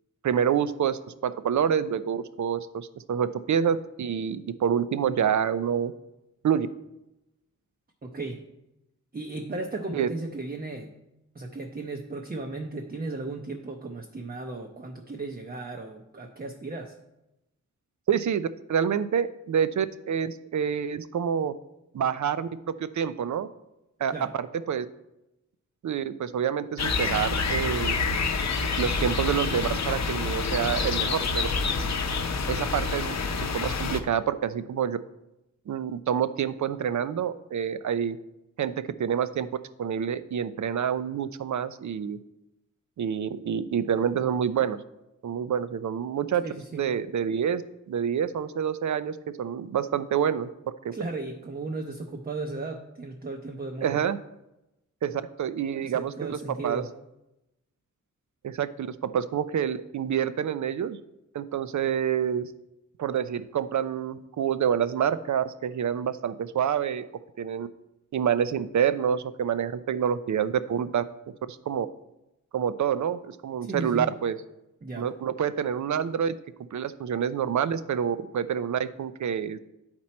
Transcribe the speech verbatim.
Primero busco estos cuatro colores, luego busco estos, estas ocho piezas y, y por último ya uno fluye. Ok. Y, y para esta Y es- competencia que viene, o sea, que tienes próximamente, ¿tienes algún tiempo como estimado cuánto quieres llegar o a qué aspiras? sí, sí, de- realmente, de hecho es, es, es como bajar mi propio tiempo, ¿no? A- Claro, aparte, pues, eh, pues obviamente superar eh, los tiempos de los demás para que el mío sea el mejor, pero esa parte es un poco más complicada porque así como yo mm, tomo tiempo entrenando, eh, hay gente que tiene más tiempo disponible y entrena aún mucho más y, y, y, y realmente son muy buenos, son muy buenos y son sí, sí, muchachos de, sí. de diez de diez once doce años que son bastante buenos porque, Claro, y como uno es desocupado de esa edad, tiene todo el tiempo del mundo. ajá, exacto, y Hace digamos que todo el los papás, sentido. exacto, y los papás como que el- invierten en ellos, entonces, por decir, compran cubos de buenas marcas que giran bastante suave o que tienen imanes internos o que manejan tecnologías de punta. Eso es como, como todo, ¿no? Es como un Sí, sí, celular, sí. pues. Uno, Ya. uno puede tener un Android que cumple las funciones normales, pero puede tener un iPhone que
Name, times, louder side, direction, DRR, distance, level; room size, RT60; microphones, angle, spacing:
voice 1, 0.2-5.9 6.4-6.7 9.9-10.1 18.1-21.6 21.9-23.5 24.0-24.9 25.8-28.0 28.8-31.5 32.5-33.2 33.5-35.0 35.7-38.2 38.6-39.5 39.8-42.2 43.0-44.8 45.2-46.4 46.7-47.6 47.9-50.5 50.8-50.9 53.8-54.2 55.0-56.8 58.4-61.0 61.3-62.5 63.0-67.1 67.4-67.7 68.1-71.0 71.5-71.9 72.5-74.4 75.0-76.3 76.7-79.6, right 8 dB, 65° right, 14 dB, 0.5 m, -27 dB
voice 2, 8.0-8.5 9.1-10.9 11.3-16.9 24.1-24.3 46.4-46.9 50.9-54.0 55.7-56.9 73.6-74.1 74.8-75.1, right 3 dB, 30° right, 2 dB, 0.7 m, -35 dB
sound 1, 26.8-34.0, left 4 dB, 55° left, 0.7 m, -27 dB
10.5 x 4.4 x 4.2 m, 0.92 s
wide cardioid pair, 120°, 31 cm